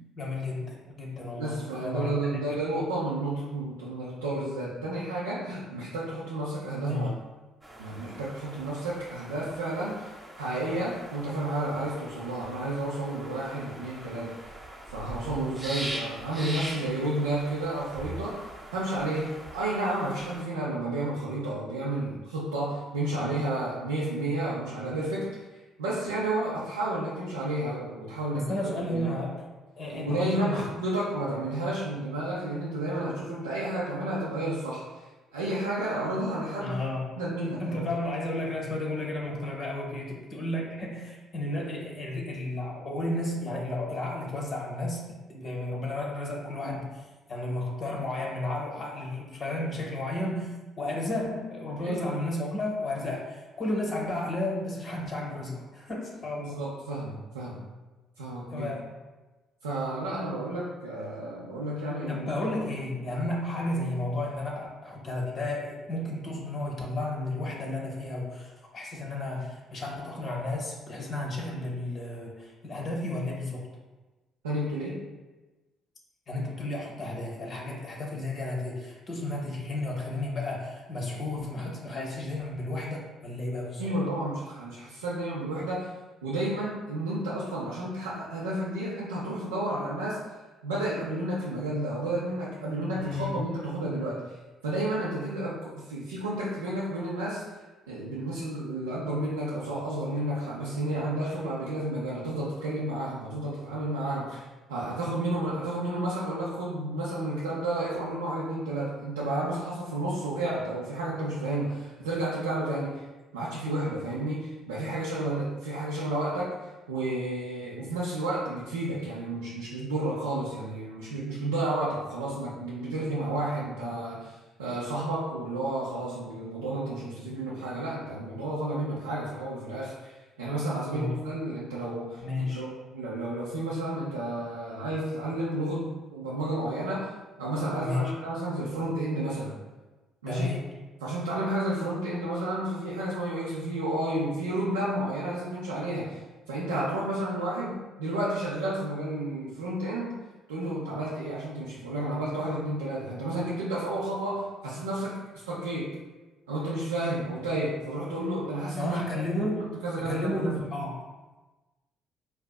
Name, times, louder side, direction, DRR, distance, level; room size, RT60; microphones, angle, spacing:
voice 1, 0.2-2.6 6.9-7.1 28.3-29.4 29.8-30.8 36.6-37.1 37.6-45.0 45.3-56.6 58.5-58.9 62.1-73.7 76.3-83.8 92.9-93.4 130.9-131.2 132.2-132.7 137.8-138.2 140.2-140.7 158.8-159.7 160.0-160.9, left 1 dB, 50° left, -2 dB, 0.8 m, -33 dB
voice 2, 1.3-7.1 7.8-10.1 10.4-14.3 14.9-28.5 28.9-29.1 29.9-35.1 35.3-36.8 37.2-37.8 51.8-52.2 56.4-57.6 58.2-58.7 59.6-62.3 74.4-75.0 83.8-85.9 86.2-90.2 90.6-94.2 94.6-97.4 97.9-113.0 113.3-116.5 116.9-132.7 132.9-137.1 137.4-139.6 140.2-140.5 141.0-146.2 146.5-150.1 150.5-155.2 155.5-155.9 156.5-159.0 159.6-160.6, right 1 dB, 85° right, -6 dB, 0.4 m, -31 dB
sound 1, 7.6-20.4, right 1 dB, 15° right, 0.6 m, -42 dB
4.0 x 2.3 x 2.2 m, 1.2 s
hypercardioid pair, 50°, 0 cm